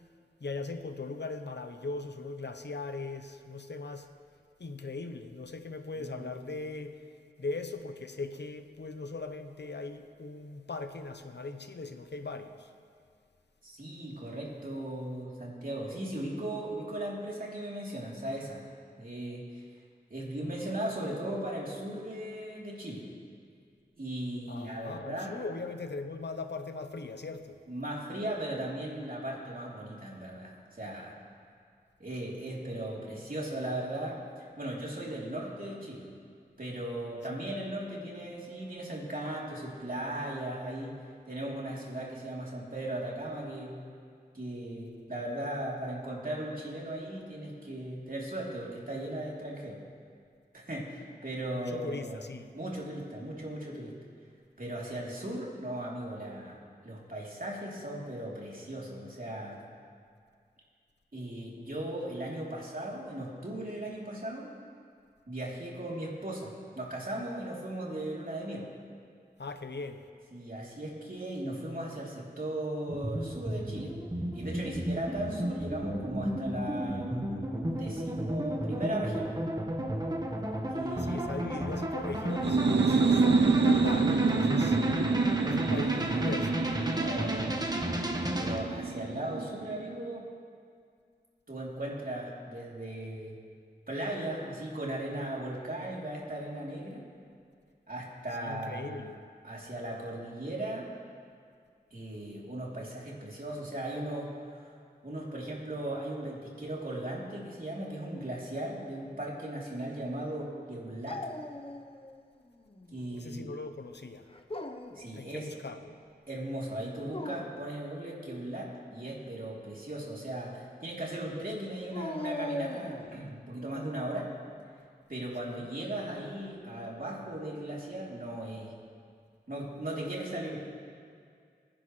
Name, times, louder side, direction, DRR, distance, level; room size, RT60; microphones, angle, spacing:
voice 1, 0.4-4.1 4.6-7.0 7.4-12.7 24.5-27.6 37.3-37.6 51.6-52.5 69.4-70.1 81.0-84.8 85.4-86.5 98.4-99.2 113.2-114.2 115.1-116.0 125.4-125.7, left 3 dB, 85° left, 7 dB, 0.9 m, -39 dB
voice 2, 6.0-6.4 13.6-18.6 19.0-19.6 20.1-23.0 24.0-25.4 27.7-31.1 32.0-34.2 34.6-36.1 36.6-40.9 41.3-43.8 44.3-49.8 50.5-52.2 52.5-53.9 54.6-56.6 56.8-59.6 61.1-64.5 65.3-68.7 70.3-73.9 74.3-77.1 77.5-79.3 80.7-81.5 82.9-83.0 86.9-90.2 91.5-93.4 93.9-97.0 97.9-99.1 99.4-100.9 101.9-104.7 105.0-111.2 112.9-113.5 114.9-115.5 116.3-124.3 125.1-128.7 129.5-130.6, right 1 dB, 55° right, -4 dB, 3.3 m, -37 dB
sound 1, 72.9-88.6, right 1 dB, 25° right, 1.4 m, -33 dB
sound 2, 82.3-89.8, right 4 dB, 90° right, 0.7 m, -27 dB
Dog, 111.1-112.2 112.6-113.3 114.3-115.1 117.0-117.7 121.9-123.2, left 1 dB, 35° left, 1.0 m, -39 dB
25.5 x 10.5 x 3.2 m, 2.2 s
wide cardioid pair, 50°, 17 cm